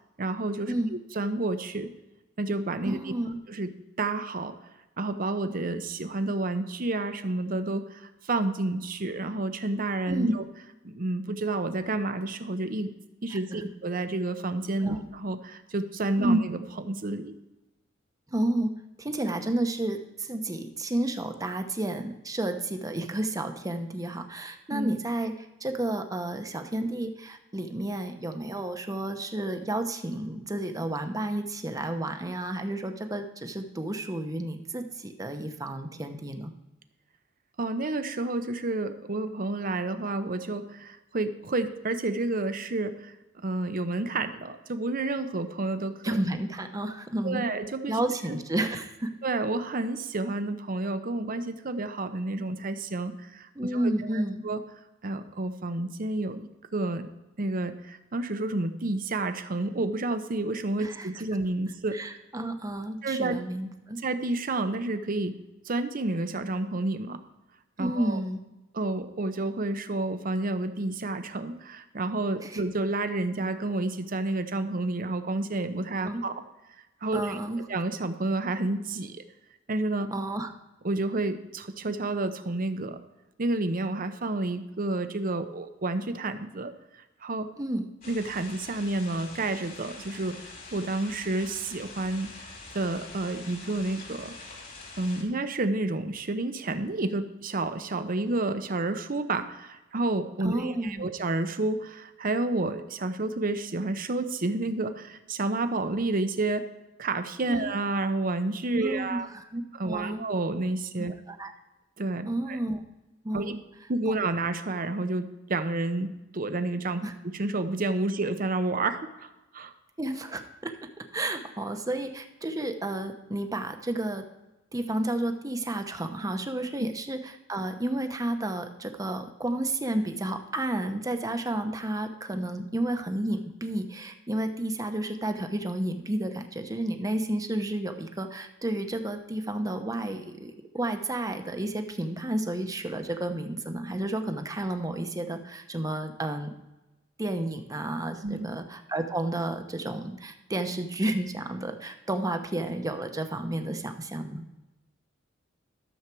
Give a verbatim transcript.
然后就是可以嗯。钻过去，那就把那个地方哦。就是搭好，然后把我的喜欢的玩具啊什么的都放进去，然后趁大人就，嗯。嗯，不知道我在干嘛的时候，就一一直自己躲在这个房间里，然后就钻到那个嗯。棚子里。哦，听起来真的是自己亲手搭建设计的一个小天地哈。那你嗯。在这个，呃，小天地里面有没有说是邀请自己的玩伴一起来玩呀？还是说这个只是独属于你自己的一方天地呢？哦，那个时候就是我有朋友来的话，我就会会而且这个是，呃，有门槛的，就不是任何朋友都可有以门槛啊，嗯，对，就必须是邀请制。对，我很喜欢的朋友，跟我关系特别好的那种才行。我就会跟嗯嗯。他说：“哎呀，我房间有一个那个”当时说什么地下城，我不知道自己为什么会起这个名字。嗯嗯，就是在取了名字。在地上，但是可以钻进那个小帐篷里嘛。然后，嗯。呃，我就会说我房间有个地下城，然后就就拉着人家跟我一起钻那个帐篷里，然后光线也不太好，嗯，然后两个嗯嗯。两个小朋友还很挤。但是呢，哦。我就会从悄悄地从那个那个里面我还放了一个这个玩具毯子，然后嗯。那个毯子下面呢，盖着的就是我当时喜欢的，呃，一个那个，嗯，应该是那种学龄前的一个小小的一个小人儿书吧。然后我那里面哦。有小人儿书，还有我小时候特别喜欢收集那个小马宝莉的一些卡片嗯。啊，然后玩具呀，哦，呃，玩哇，偶那些。很可对，对。爱。哦，然后一哦，一股脑那拿出来，然后就两个人躲在那个帐篷里，伸手不见五指地在那玩儿。天呐。哦，所以就是，呃，你把这个地方叫做地下城哈，是不是也嗯。是，呃，因为它的这个光线比较暗，再加上它可能因为很隐蔽，因为地下就是代表一种隐蔽的感觉，就是你内心是不是有一个对于这个地方的外外在的一些评判，所以取了这个名字呢？还是说可能看了某一些的什么，呃，电影啊，这嗯。个儿童的这种电视剧这样的动画片，有了这方面的想象呢？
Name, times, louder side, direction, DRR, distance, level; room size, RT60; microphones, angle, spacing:
voice 1, 0.2-1.9 2.4-3.1 3.5-3.7 4.0-4.5 5.0-10.4 10.8-12.9 13.2-17.3 24.7-24.9 37.6-43.1 43.4-46.2 47.2-48.0 48.3-48.4 49.2-54.6 55.0-57.1 57.4-62.0 63.0-63.4 64.0-65.3 65.6-67.2 67.8-68.2 68.7-76.4 77.0-77.4 77.7-79.2 79.7-80.1 80.8-83.0 83.4-86.7 87.2-87.5 88.1-90.4 90.7-92.3 92.7-94.3 95.0-106.7 107.0-109.3 109.7-111.2 112.0-112.6 113.3-113.6 113.9-117.0 117.3-119.7 148.2-148.5, right 2 dB, 45° right, 10 dB, 0.8 m, -30 dB
voice 2, 2.8-3.4 10.1-10.3 13.3-13.4 14.8-15.0 16.2-16.4 18.3-18.7 19.0-36.5 46.0-47.5 47.9-49.1 53.6-54.4 60.8-61.1 61.9-64.0 67.8-68.4 72.4-72.6 76.0-76.2 77.1-77.6 80.1-80.5 87.6-87.8 100.4-101.1 107.5-107.7 108.7-110.2 111.0-111.5 112.3-112.8 113.2-113.6 114.1-114.2 117.0-117.1 120.0-124.2 124.7-146.5 147.2-154.4, right 1 dB, 20° right, 6 dB, 0.9 m, -31 dB
sound 1, 88.0-95.2, left 3 dB, 50° left, 2.5 m, -45 dB
13.0 x 7.3 x 4.6 m, 1.0 s
head